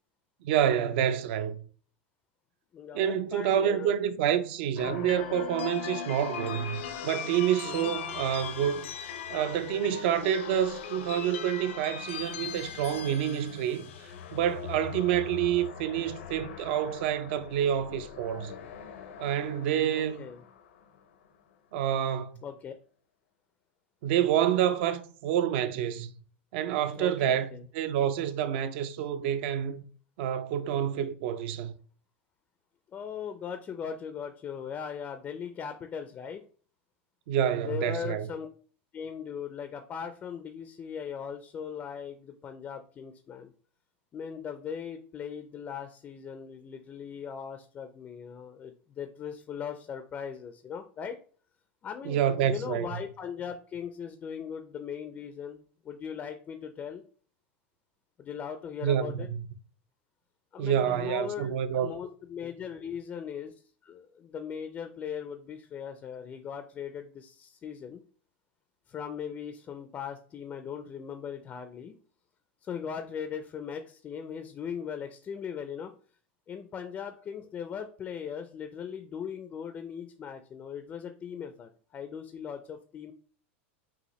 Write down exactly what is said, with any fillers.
Yeah, yeah, that's right. Yeah, In but but twenty twenty-five season, their performance is not good, but team is so uh, good. Uh, the team started the twenty twenty-five season with a strong winning streak, but ultimately finished fifth outside the playoff spots. And they okay, uh, okay, they won the first four matches, and after okay, that okay. they loses the matches, so they can uh, put on fifth position. Oh, got you, got you, got you. Yeah, yeah. Delhi Capitals, right? Yeah, yeah, They that's were right. some team, dude. Like apart from D C, I also like the Punjab Kings, man. I mean, the way it played the last season, it literally awestruck me. You know, it, that was full of surprises. You know, right? I mean, Yeah, you that's know right. why Punjab Kings is doing good. The main reason. Would you like me to tell? Would you love to hear Yeah, about it? I mean, the yeah, I also more, know the about. most major reason is uh, the major player would be Shreyas Iyer. He got traded this season from maybe some past team. I don't remember it hardly. So he got traded from X team. He's doing well, extremely well. You know, in Punjab Kings, there were players literally doing good in each match. You know, it was a team effort. I do see lots of team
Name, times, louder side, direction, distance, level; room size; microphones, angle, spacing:
voice 1, 0.4-1.6 2.9-8.9 9.3-18.5 19.2-20.3 21.7-22.3 24.0-26.1 26.5-27.5 27.7-29.8 30.2-31.7 37.3-38.3 52.0-52.9 58.8-59.3 60.6-61.9, right 10 dB, 60° right, 0.5 m, -28 dB
voice 2, 2.7-4.0 7.6-7.9 19.9-20.4 22.4-22.7 27.0-27.6 32.9-36.4 37.6-38.5 38.9-43.5 44.1-51.2 51.8-57.0 58.2-59.3 60.5-63.5 63.8-68.0 68.9-71.9 72.6-75.9 76.5-83.1, left 7 dB, 25° left, 0.4 m, -39 dB
sound 1, 4.8-21.0, left 8 dB, 85° left, 0.7 m, -40 dB
5.5 x 2.5 x 3.0 m
supercardioid pair, 140°, 7 cm